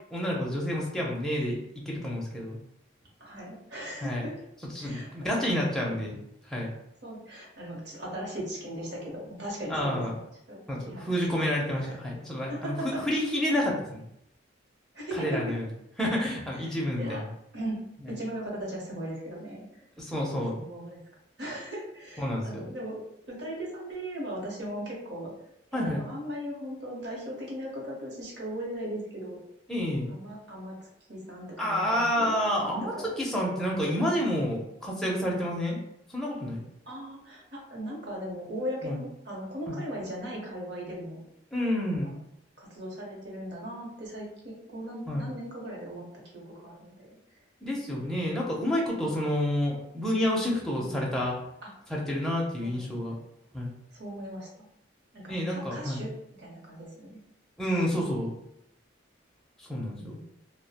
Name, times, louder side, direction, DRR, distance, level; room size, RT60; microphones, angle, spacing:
voice 1, 0.1-1.6 1.9-2.6 4.0-4.3 4.7-6.2 6.5-6.7 9.7-10.2 10.7-14.0 15.1-15.7 16.0-17.3 18.0-18.2 20.0-20.6 22.2-22.7 25.7-26.0 29.7-30.1 31.6-35.8 36.1-36.6 38.8-39.0 39.7-39.8 41.5-42.1 45.1-45.3 47.6-51.4 51.9-53.2 53.5-53.7 55.3-56.1 57.6-58.3 59.6-60.1, equal, 5° left, -3 dB, 0.4 m, -29 dB
voice 2, 3.2-4.3 4.8-5.1 5.6-6.0 7.0-10.0 10.5-11.2 11.8-12.0 12.5-13.0 14.9-15.5 16.7-17.2 17.5-17.8 18.1-19.6 20.5-21.0 21.4-23.0 23.3-25.3 25.7-29.4 30.1-30.7 31.1-32.3 32.6-33.1 36.9-41.2 42.0-42.1 42.6-46.0 46.3-47.2 49.0-49.2 50.8-51.0 51.6-51.7 52.7-52.9 53.9-54.5 55.1-56.1 56.4-57.2 60.0-60.2, equal, 60° right, -3 dB, 0.8 m, -38 dB
2.3 x 2.0 x 2.7 m, 0.79 s
head